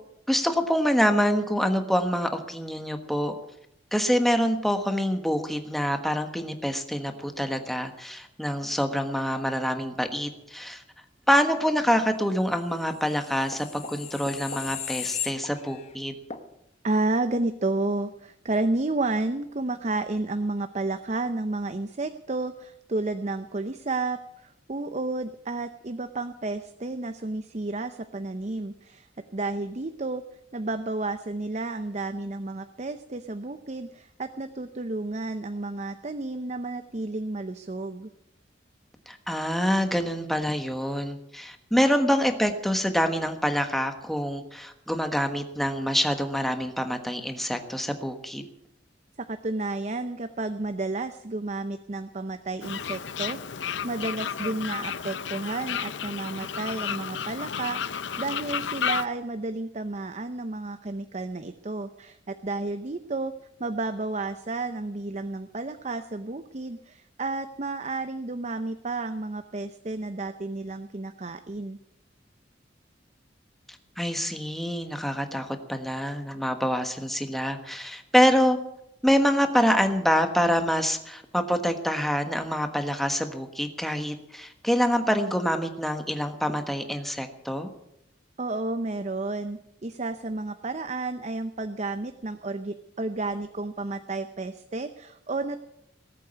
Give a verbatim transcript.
Gusto ko pong malaman kung ano po ang mga opinyon niyo po. Kasi meron po kaming bukid na parang pinepeste na po talaga ng sobrang mga mararaming bait. Paano po nakakatulong ang mga palaka sa pagkontrol ng mga peste sa bukid? Ah, ganito. Karaniwan, kumakain ang mga palaka ng mga insekto tulad ng kulisap, uod, at iba pang peste na sumisira sa pananim. At dahil dito, nababawasan nila ang dami ng mga peste sa bukid at natutulungan ang mga tanim na manatiling malusog. Ah, ganun pala yun. Meron bang epekto sa dami ng palaka kung gumagamit ng masyadong maraming pamatayang insekto sa bukid? Sa katunayan, kapag madalas gumamit ng pamatay insekto, madalas ding naapektuhan at namamatay ang mga palaka dahil sila ay madaling tamaan ng mga kemikal na ito. At dahil dito, mababawasan ang bilang ng palaka sa bukid at maaaring dumami pa ang mga peste na dati nilang kinakain. I see, nakakatakot pala na mabawasan sila. Pero may mga paraan ba para mas maprotektahan ang mga palaka sa bukid kahit kailangan pa rin gumamit ng ilang pamatay insekto? Oo, meron. Isa sa mga paraan ay ang paggamit ng orgi- organikong pamatay peste o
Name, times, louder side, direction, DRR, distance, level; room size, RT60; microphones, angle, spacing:
voice 1, 0.3-3.3 3.9-10.8 11.3-16.2 39.1-48.4 74.0-78.6 79.0-87.7, equal, ahead, 6 dB, 1.3 m, -26 dB
sound 1, 13.0-15.9 16.3-16.5, left 8 dB, 35° left, 1.3 m, -36 dB
voice 2, 16.8-30.2 30.5-38.1 49.2-63.3 63.6-71.8 88.4-95.6, right 2 dB, 35° right, 9 dB, 0.7 m, -31 dB
Fowl, 52.6-59.1, left 7 dB, 70° left, 0.7 m, -32 dB
18.5 x 8.4 x 8.2 m, 0.82 s
head